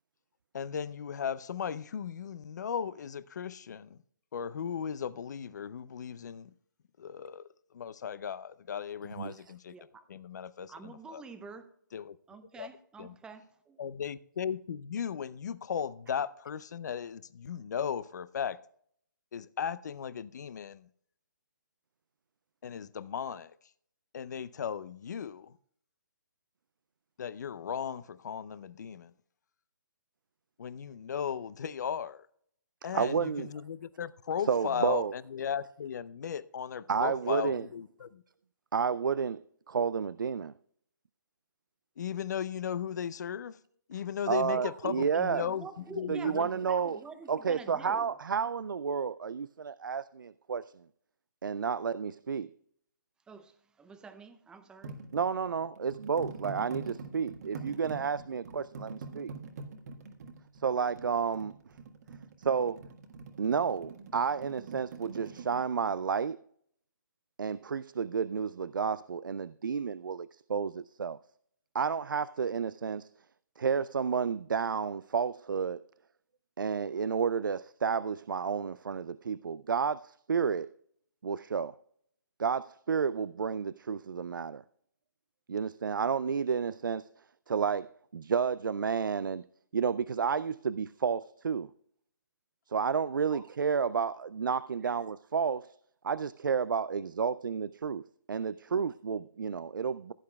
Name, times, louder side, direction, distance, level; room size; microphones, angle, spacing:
voice 1, 0.5-4.0 4.3-6.5 7.0-7.4 7.7-9.7 10.1-11.2 11.9-12.2 12.6-12.7 13.0-13.1 13.8-18.6 19.3-20.9 22.6-23.5 24.1-25.5 27.2-29.1 30.6-32.3 32.8-38.2 42.0-43.6 43.9-46.5, left 8 dB, 60° left, 0.5 m, -36 dB
voice 2, 9.2-9.5 32.9-33.5 34.5-35.1 36.9-37.7 38.7-40.5 44.3-45.5 46.1-47.0 47.3-50.8 51.4-52.5 55.1-59.3 60.5-61.5 62.4-62.8 63.4-66.4 67.4-71.2 71.7-73.1 73.6-75.8 76.6-80.7 81.2-81.8 82.4-84.6 85.5-87.1 87.5-89.4 89.7-91.7 92.7-95.7 96.0-100.1, right 6 dB, 85° right, 0.4 m, -31 dB
voice 3, 10.7-11.7 12.3-13.8 44.5-48.2 53.3-55.0 93.3-93.4 94.8-94.9 98.7-98.8, right 4 dB, 10° right, 0.7 m, -48 dB
sound 1, 54.8-65.6, right 4 dB, 55° right, 1.5 m, -44 dB
16.0 x 8.5 x 2.2 m
hypercardioid pair, 145°, 11 cm